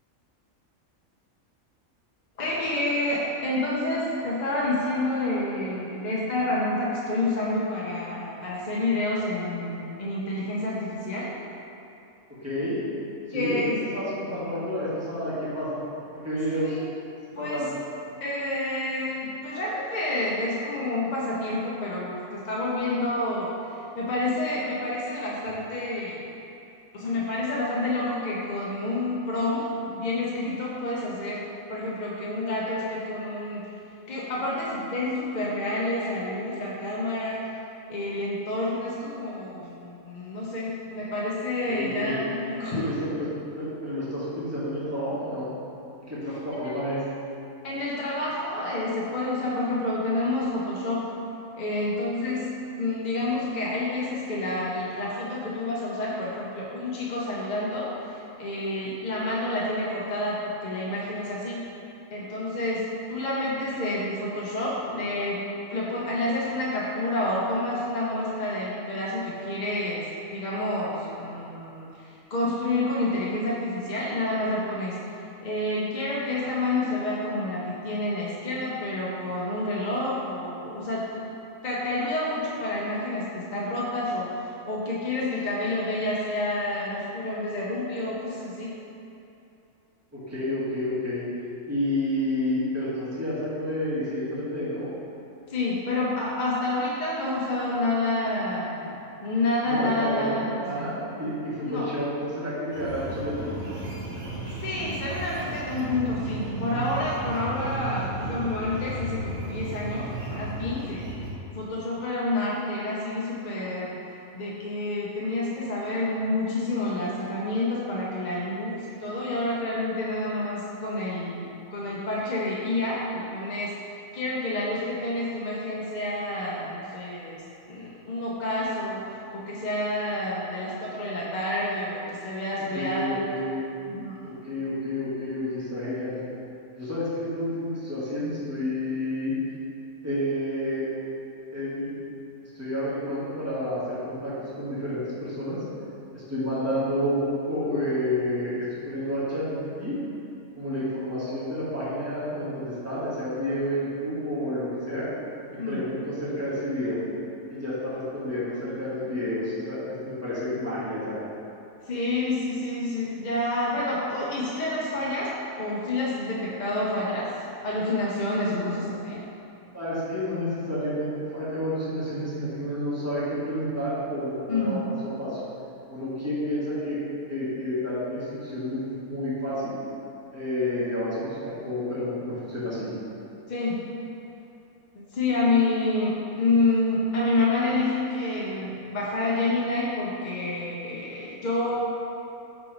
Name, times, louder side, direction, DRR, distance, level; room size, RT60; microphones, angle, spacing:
voice 1, 2.4-11.3 13.3-13.8 16.6-16.9 17.3-17.7 18.2-26.2 26.9-31.4 31.7-33.7 34.1-37.5 37.9-42.8 47.6-51.1 51.5-52.5 52.8-61.6 62.1-65.4 65.7-70.0 70.3-75.0 75.4-81.0 81.6-84.4 84.7-88.7 95.5-100.7 101.6-101.9 104.6-111.0 111.5-113.9 114.3-127.4 127.7-133.2 133.9-134.3 155.6-155.8 161.9-167.3 167.6-169.2 174.5-174.8 183.5-183.8 184.9-191.8, left 2 dB, 45° left, -6 dB, 0.6 m, -28 dB
voice 2, 12.4-12.8 13.3-13.6 13.9-15.8 16.2-16.8 17.4-17.7 41.7-42.1 42.7-43.3 43.5-45.5 46.1-47.0 90.1-91.2 91.7-94.9 99.6-103.5 132.7-133.6 134.2-136.2 136.7-139.3 140.0-140.9 141.5-141.9 142.5-145.6 146.1-149.9 150.5-155.1 155.7-157.0 157.5-161.2 168.4-168.7 169.7-175.4 175.9-177.0 177.3-179.8 180.3-182.9, left 1 dB, 10° right, -10 dB, 1.4 m, -30 dB
sound 1, 102.7-111.3, right 2 dB, 65° right, 1.3 m, -34 dB
4.8 x 4.0 x 5.0 m, 2.8 s
omnidirectional pair, 1.5 m